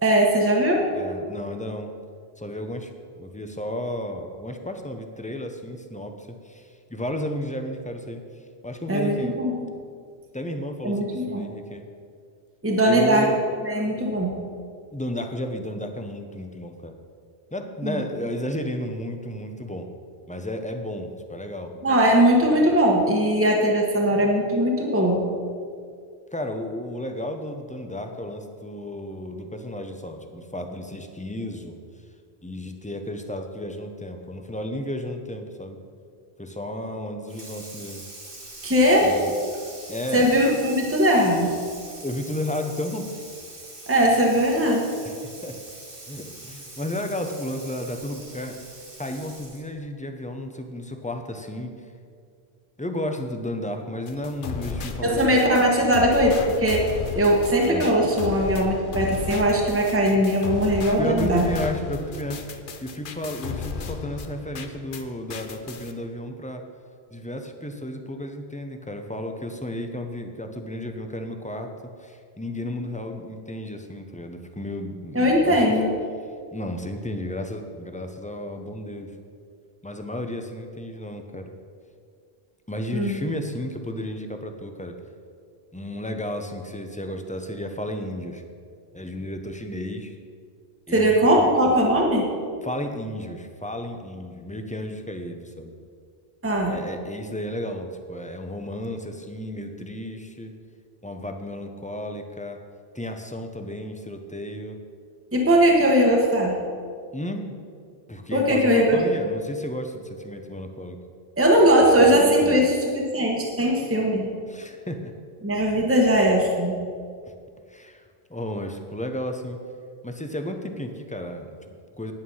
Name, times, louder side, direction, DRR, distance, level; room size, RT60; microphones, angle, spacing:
voice 1, 0.0-0.9 8.9-9.7 10.8-11.5 12.6-13.3 13.6-14.4 17.8-18.0 21.8-25.2 38.6-39.2 40.1-41.5 43.9-44.9 55.0-56.9 57.1-61.5 75.1-75.9 82.9-83.2 90.9-92.3 96.4-96.8 105.3-106.6 108.3-109.0 111.4-114.3 115.4-116.8, equal, 10° right, -1 dB, 1.3 m, -20 dB
voice 2, 0.8-1.9 2.4-2.9 3.2-8.2 8.6-9.4 10.3-11.9 12.8-13.4 14.9-17.0 17.5-19.9 20.3-21.7 26.3-31.8 32.4-35.8 36.4-38.0 39.0-39.3 39.9-40.4 42.0-43.1 45.0-45.5 46.1-48.6 49.0-51.7 52.8-55.9 57.6-57.8 60.7-62.4 62.8-66.6 67.1-71.7 72.0-75.6 76.5-79.1 79.8-81.5 82.7-85.0 85.7-88.4 88.9-90.1 90.9-91.8 92.6-95.7 96.7-100.5 101.0-102.6 102.9-104.8 107.1-107.5 108.1-111.0 112.0-112.7 114.5-115.1 115.7-115.9 117.7-118.0 118.3-119.6 120.0-122.1, left 1 dB, 10° left, 5 dB, 0.7 m, -33 dB
Water tap faucet / Sink (filling or washing), 37.3-49.8, right 2 dB, 55° right, 2.1 m, -43 dB
sound 1, 54.1-65.0 65.3-65.9, left 5 dB, 55° left, 0.9 m, -34 dB
9.4 x 9.1 x 5.6 m, 2.2 s
omnidirectional pair, 1.1 m